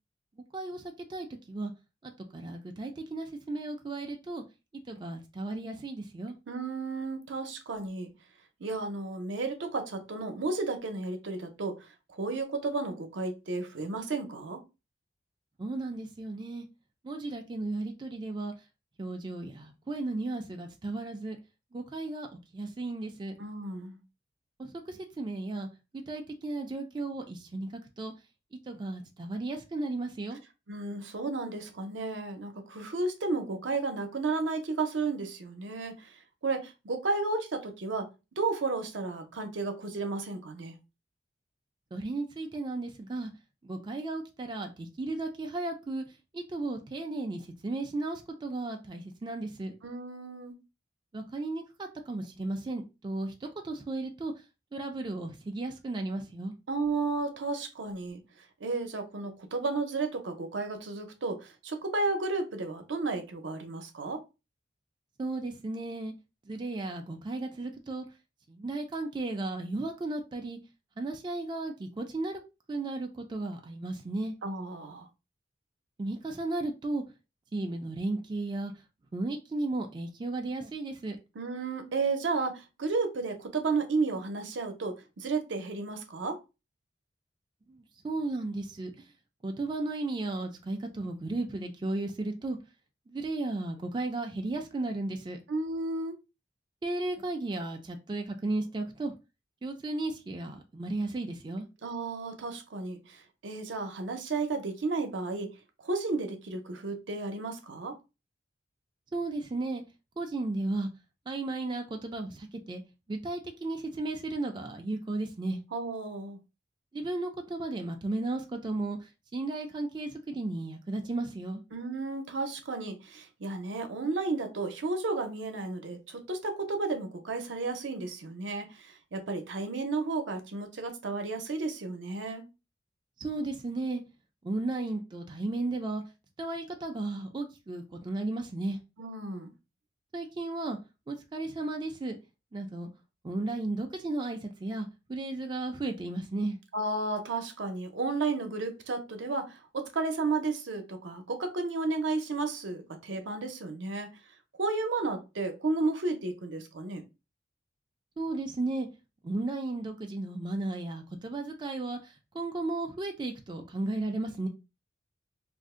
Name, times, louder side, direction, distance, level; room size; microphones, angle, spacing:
voice 1, 0.5-1.7 2.0-4.4 4.9-6.4 15.6-16.7 17.0-18.5 19.0-21.4 21.7-22.3 22.5-23.3 24.6-25.7 25.9-28.1 28.5-30.4 41.9-43.3 43.6-46.0 46.3-49.7 51.1-54.3 54.7-56.5 65.2-66.1 66.4-68.0 68.5-70.6 71.0-72.4 72.7-74.3 76.0-77.0 77.5-78.7 79.1-81.2 87.7-89.1 89.4-92.6 93.1-95.4 96.8-99.2 99.6-101.7 109.1-109.8 110.2-110.9 111.3-112.8 113.1-115.6 116.9-121.6 133.2-134.0 134.4-136.0 136.4-138.8 140.1-140.8 141.1-142.2 142.5-142.9 143.2-146.6 158.2-158.9 159.2-164.5, right 2 dB, 25° right, 0.3 m, -34 dB
voice 2, 6.5-8.1 8.6-14.6 23.4-24.0 30.7-36.2 36.4-38.1 38.4-40.8 49.8-50.6 56.7-58.2 58.6-64.2 74.4-75.1 81.4-86.4 95.5-96.2 101.8-108.0 115.7-116.4 121.7-132.5 139.0-139.5 146.7-154.1 154.6-157.0, right 3 dB, 85° right, 0.6 m, -33 dB
2.5 x 2.1 x 3.5 m
head